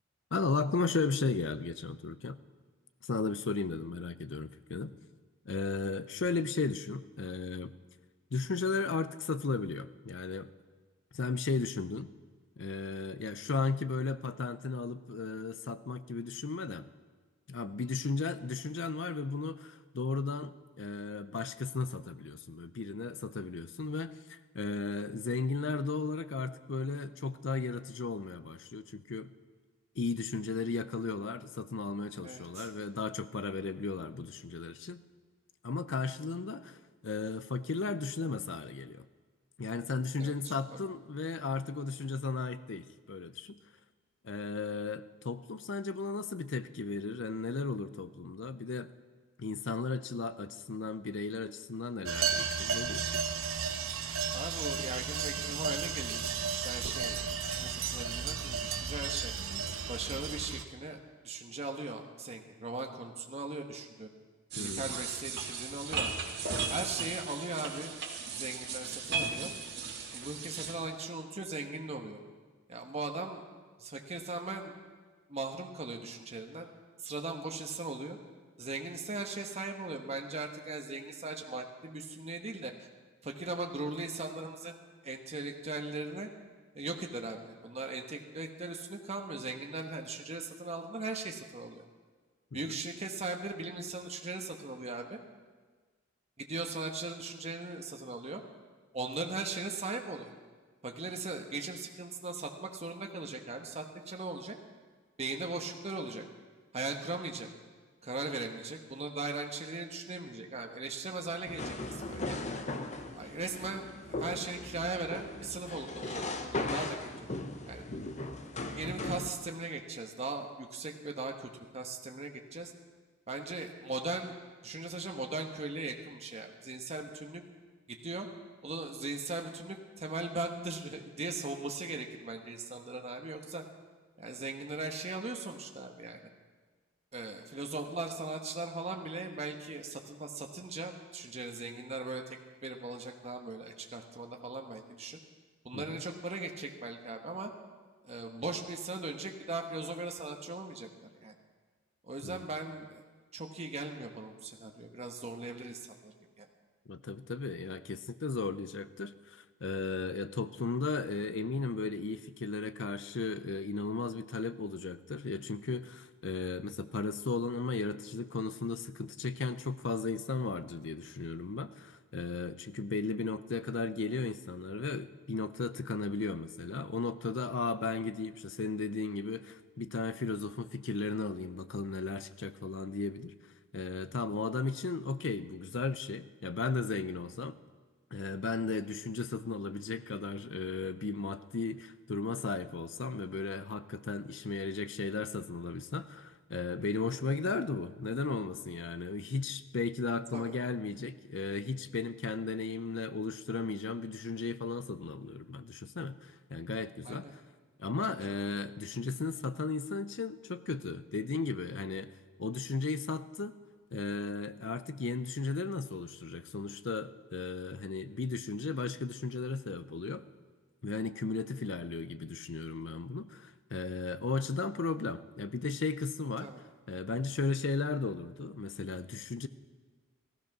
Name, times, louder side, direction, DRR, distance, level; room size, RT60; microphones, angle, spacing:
voice 1, 0.3-2.4 3.0-4.9 5.5-7.7 8.3-10.5 11.1-12.1 12.6-16.9 17.5-29.3 30.0-35.0 35.6-39.1 39.6-43.6 44.2-48.9 49.4-53.2 64.6-64.9 92.6-92.7 117.9-118.2 145.7-146.0 152.2-152.4 156.9-183.3 183.7-187.6 188.1-207.4 207.8-212.1 212.4-213.5 213.9-220.2 220.8-226.5 226.9-229.5, left 4 dB, 65° left, 14 dB, 0.5 m, -35 dB
voice 2, 32.2-32.7 40.2-40.9 54.3-59.3 59.9-61.0 61.2-64.1 64.6-66.1 66.7-67.9 68.3-69.5 70.1-72.2 72.7-73.4 73.8-74.7 75.3-76.7 77.0-78.2 78.6-82.9 83.2-86.3 86.7-91.9 92.5-95.2 96.4-98.4 98.9-100.3 100.8-104.6 105.2-106.3 106.7-107.5 108.0-112.4 113.2-116.2 116.5-117.3 117.7-117.8 118.7-122.7 123.3-124.3 124.6-127.4 127.9-128.3 128.6-133.6 134.2-136.2 137.1-142.2 142.6-145.2 145.6-147.5 148.0-150.9 151.2-151.3 152.0-153.0 153.3-156.5 200.3-200.5 207.0-207.3 208.3-208.4 226.4-226.6, right 3 dB, 30° right, 4 dB, 1.3 m, -39 dB
sound 1, 52.1-60.6, right 6 dB, 90° right, 0.9 m, -34 dB
sound 2, 64.5-70.7, right 5 dB, 55° right, 1.9 m, -36 dB
sound 3, 111.5-119.3, left 2 dB, 35° left, 1.0 m, -38 dB
16.0 x 14.5 x 6.0 m, 1.4 s
head